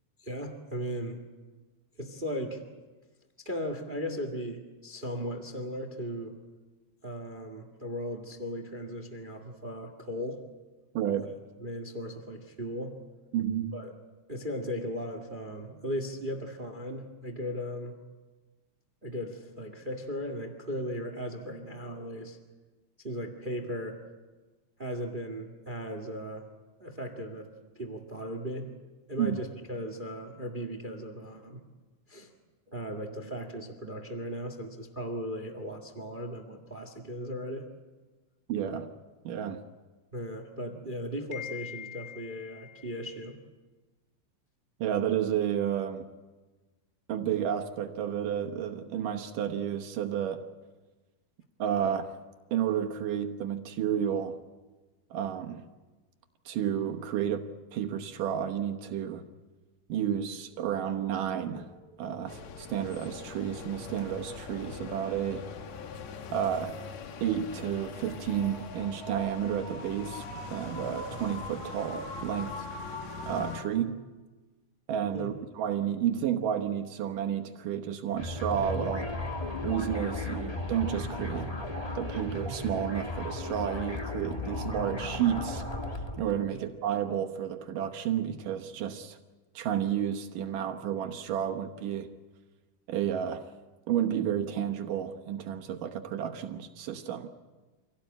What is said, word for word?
Yeah, I mean, it's like it's kind of I guess it would be somewhat similar to um, the world slowly transitioning off of uh, coal as Right. a main source of like fuel, Hmm. but it's going to take a lot of um, at least you have to find a good um, a good like fix for it, and then clearly as of right now at least, it seems like paper hasn't been as uh, effective as people thought it would be. It might just because uh, or be because of um, uh, like the factors of production right now, since it's probably a lot smaller than what plastic is already. Yeah. Yeah. Yeah, but yeah, the deforestation is definitely a, uh key issue. Yeah. That is a um, a big aspect of it. Uh, in my study, it was said that uh, in order to create the material um, to create a paper straw, you need to use around nine uh, standardized trees, and the standardized tree is about a uh, eight to fifteen inch diameter at the base and a twenty foot tall length uh, tree. And the reason why you need, you'd think, why do you need so many to create just one straw? Well, the reason is you don't just create the paper small enough for the straw, you need to create these large sheets in order to make it viable for the production, because just trying to use the amount for one straw wouldn't be a, uh, it wouldn't be very tangible in terms of like a production system.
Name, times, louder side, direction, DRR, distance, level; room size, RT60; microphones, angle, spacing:
voice 1, 0.2-1.3 2.0-2.7 3.4-6.4 7.0-10.4 11.6-13.0 13.7-13.9 14.3-17.9 19.0-22.4 23.0-24.1 24.8-26.5 26.8-28.7 29.1-31.6 32.1-32.3 32.7-37.7 40.1-43.4 75.1-75.3 86.5-86.6, equal, 25° right, 7 dB, 1.2 m, -37 dB
voice 2, 10.9-11.3 13.3-13.7 29.2-29.4 38.5-38.9 39.2-39.6 44.8-46.1 47.1-50.4 51.6-52.1 52.5-54.4 55.1-55.6 56.5-59.2 59.9-61.7 62.0-65.4 66.3-66.8 67.2-72.5 73.3-74.0 74.9-79.1 79.6-81.5 81.9-85.6 86.2-89.2 89.6-92.1 92.9-93.4 93.9-97.3, right 9 dB, 75° right, 4 dB, 2.7 m, -31 dB
sound 1, 60.5-73.7, left 1 dB, ahead, 7.9 m, -46 dB
sound 2, 62.3-73.6, left 6 dB, 60° left, 2.5 m, -43 dB
sound 3, 78.2-86.4, left 2 dB, 20° left, 1.0 m, -35 dB
26.5 x 17.5 x 8.9 m, 1.3 s
omnidirectional pair, 3.9 m